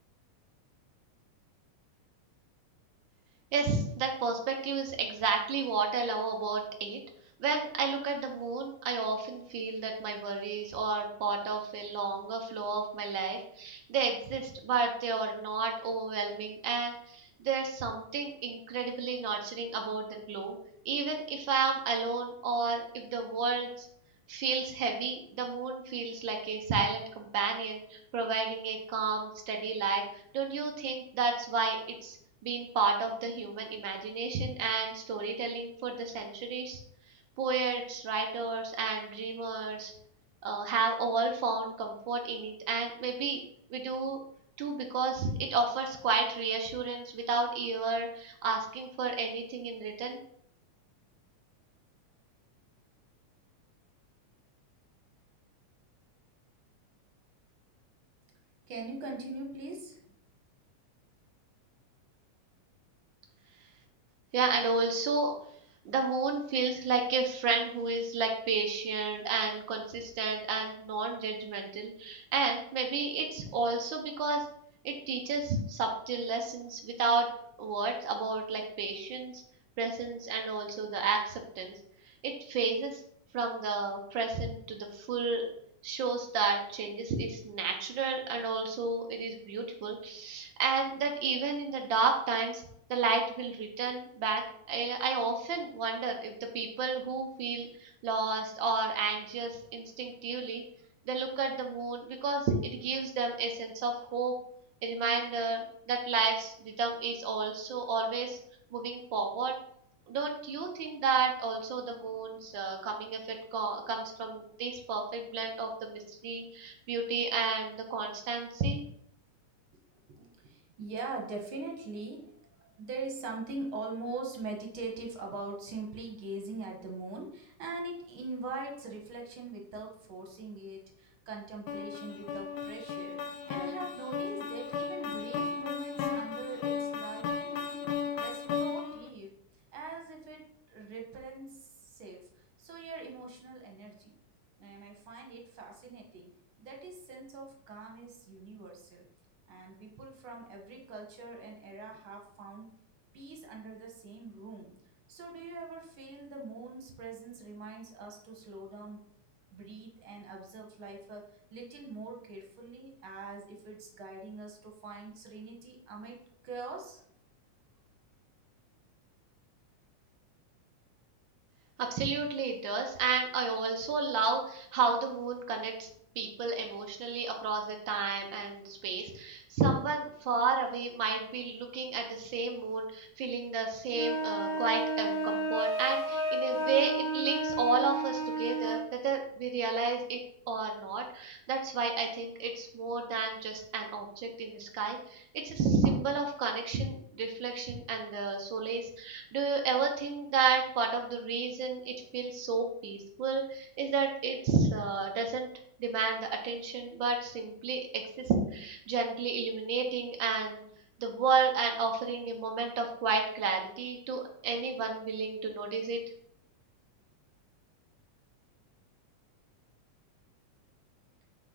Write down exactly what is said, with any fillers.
Yes, that perspective is exactly what I love about it. When I look at the moon, I often feel that my worries are part of a longer flow of my life. They exist, but they are not overwhelming, and there's something incredibly nurturing about the glow. Even if I am alone or if the world feels heavy, the moon feels like a silent companion, providing a calm, steady light. Don't you think that's why it's been part of the human imagination and storytelling for the centuries? Poets, writers, and dreamers uh, have all found comfort in it, and maybe we do too because it offers quite reassurance without ever asking for anything in return. Can you continue, please? Yeah, and also the moon feels like a friend who is like patient and consistent and non-judgmental. And maybe it's also because it teaches subtle lessons without words about like patience, presence, and also the acceptance. It phases from the present to the full, shows that changes is natural and also it is beautiful, and that even in the dark times the light will return back. I, I often wonder if the people who feel lost or anxious instinctively, they look at the moon because it gives them a sense of hope, a reminder that life's rhythm is also always moving forward. Don't you think that also the moon's uh, coming effect co- comes from this perfect blend of the mystery, beauty, and the constancy? Yeah, definitely. There is something almost meditative about simply gazing at the moon, and it invites reflection without forcing it, contemplation without pressure. And I have noticed that even brief moments under its light can feel restorative, as if it replenishing so your emotional energy. And I find it fascinating that this sense of calm is universal, and people from every culture and era have found peace under the same room. So, do you ever feel the moon's presence reminds us to slow down, breathe, and observe life a little more carefully, as if it's guiding us to find serenity amid chaos? Absolutely, it does. And I also love how the moon connects people emotionally across the time and space. Someone far away might be looking at the same moon, feeling the same uh, quiet um, comfort, and in a way, it links all of us together, whether we realize it or not. That's why I think it's more than just an object in the sky, it's a symbol of connection, reflection, and the solace. Do you ever think that part of the reason it feels so peaceful is that it uh, doesn't demand the attention but simply exists, gently illuminating and the world and offering a moment of quiet clarity to anyone willing to notice it?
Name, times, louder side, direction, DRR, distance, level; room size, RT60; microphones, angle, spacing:
voice 1, 3.5-7.0 7.4-20.5 20.8-23.9 24.3-32.2 32.4-36.8 37.4-39.9 40.4-43.4 43.7-44.2 44.6-50.2 64.3-65.3 65.8-74.4 74.8-77.3 77.6-79.4 79.8-81.7 82.2-83.0 83.3-85.5 85.8-92.6 92.9-94.4 94.7-100.6 101.1-104.3 104.8-108.4 108.7-109.5 110.1-118.8 171.8-175.9 176.2-190.2 190.5-205.5 205.8-210.6 211.0-216.0, right 4 dB, 85° right, 3 dB, 1.0 m, -32 dB
voice 2, 58.7-60.0 120.1-139.3 139.7-142.2 142.6-144.2 144.6-146.3 146.6-149.1 149.5-152.7 153.1-154.8 155.1-159.0 159.5-166.2 166.4-167.0, right 3 dB, 55° right, 1 dB, 1.6 m, -42 dB
sound 1, 131.7-139.1, left 6 dB, 90° left, 2.2 m, -35 dB
sound 2, 183.9-188.9, right 2 dB, 40° left, 1.3 m, -32 dB
8.6 x 4.5 x 3.8 m, 0.68 s
omnidirectional pair, 3.5 m